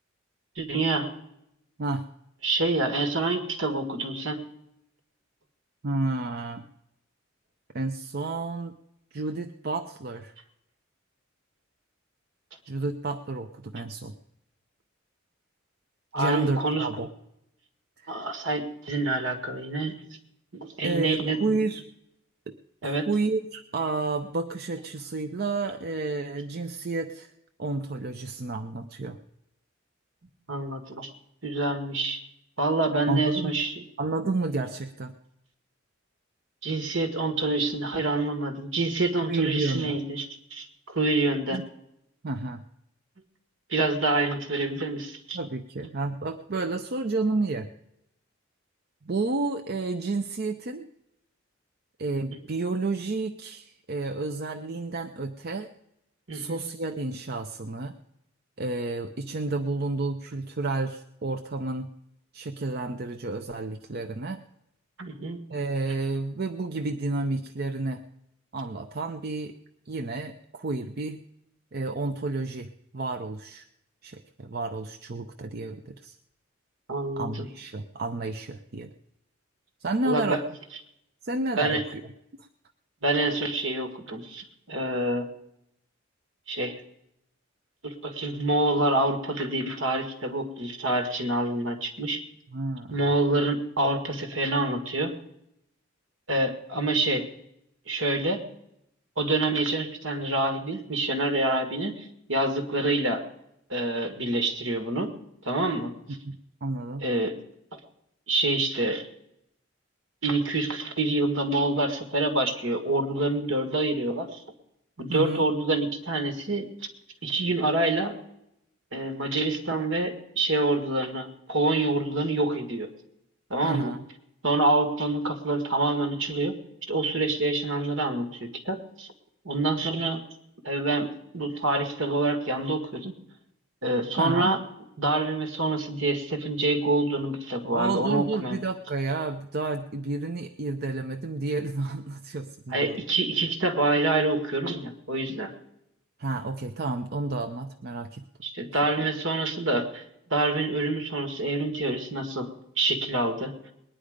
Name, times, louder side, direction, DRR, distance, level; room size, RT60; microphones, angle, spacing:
voice 1, 0.6-1.1 2.4-4.4 16.1-16.9 18.1-20.0 20.5-21.6 22.8-23.1 30.5-31.1 31.4-32.2 32.6-33.8 36.6-41.6 43.7-45.4 56.3-56.6 65.0-65.4 76.9-77.5 80.0-80.4 81.6-81.8 83.0-85.3 86.5-86.8 87.8-92.2 92.9-95.1 96.3-97.3 97.9-98.4 99.2-103.2 103.7-105.1 105.4-105.9 107.0-107.4 107.7-107.8 108.3-109.1 110.2-114.4 115.0-116.7 117.2-118.2 118.9-122.9 123.5-123.9 124.4-126.6 126.9-129.1 129.5-130.2 130.6-131.1 131.3-133.2 133.8-134.6 135.0-138.6 142.7-145.5 148.4-150.0 150.3-152.5 152.8-153.5, right 2 dB, 75° right, 6 dB, 1.9 m, -27 dB
voice 2, 5.8-6.7 7.7-8.7 9.1-10.3 12.7-14.1 16.2-17.1 18.0-18.3 20.8-21.8 22.5-22.6 22.8-27.3 27.6-29.2 33.1-33.5 34.0-35.1 39.3-40.0 41.5-41.6 42.2-42.6 45.3-47.7 49.1-50.9 52.0-55.7 56.3-57.9 58.6-61.9 62.3-64.4 65.5-68.0 68.5-69.5 69.9-71.2 71.7-72.7 72.9-73.7 74.0-76.2 77.2-78.9 79.8-80.4 81.2-82.0 92.5-93.0 106.3-107.0 115.1-115.4 123.6-124.0 134.2-134.5 137.7-143.0 146.2-148.2, right 3 dB, 50° right, 6 dB, 0.6 m, -30 dB
20.0 x 10.0 x 5.1 m, 0.81 s
head